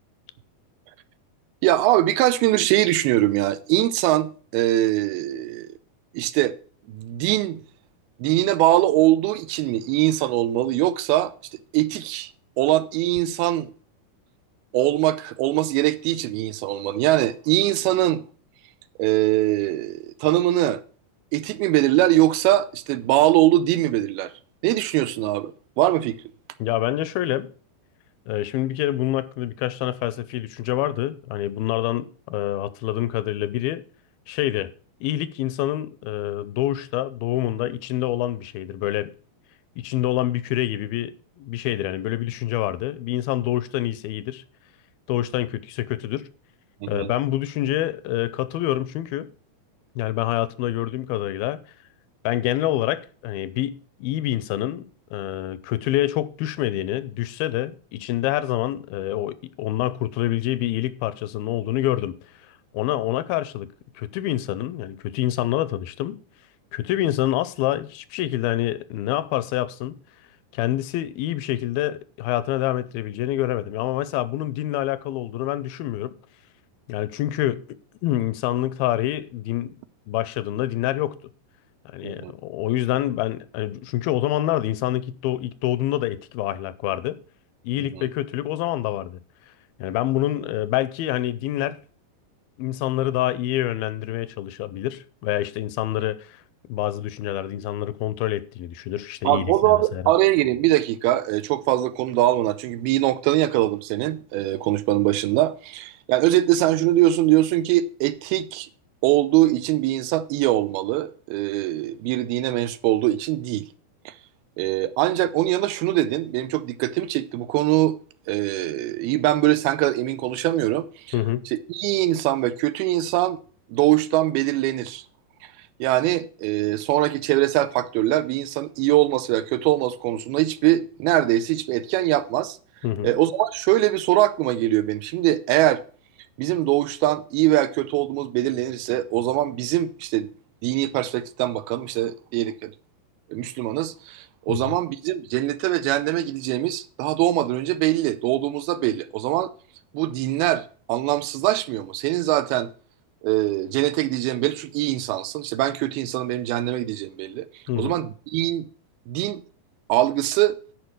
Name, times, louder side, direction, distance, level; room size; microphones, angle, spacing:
voice 1, 1.6-5.7 6.1-6.6 6.9-7.6 8.2-12.3 12.6-13.7 14.7-18.2 19.0-20.8 21.3-24.3 24.6-26.2 46.8-47.1 82.0-82.3 87.9-88.1 99.2-108.7 109.0-113.7 114.1-114.2 114.6-118.0 118.3-121.1 121.5-123.4 123.7-125.1 125.4-125.5 125.8-132.6 133.0-135.8 136.4-140.3 140.6-142.7 143.3-149.5 149.9-152.7 153.2-158.7 159.1-159.4 159.9-160.6, right 15 dB, 85° right, 2.6 m, -22 dB
voice 2, 26.6-27.5 28.3-33.8 34.3-34.7 35.0-39.1 39.8-44.4 45.1-46.3 46.9-49.3 50.0-51.6 52.2-62.1 62.7-63.7 64.0-66.2 66.7-70.0 70.5-76.1 76.9-77.6 78.0-79.8 80.1-81.2 81.9-87.2 87.6-89.2 89.8-91.8 92.6-96.4 96.7-100.0 121.1-121.5 132.8-133.1 144.5-144.7 157.7-157.9, left 14 dB, 85° left, 2.4 m, -26 dB
10.5 x 5.0 x 6.5 m
omnidirectional pair, 4.3 m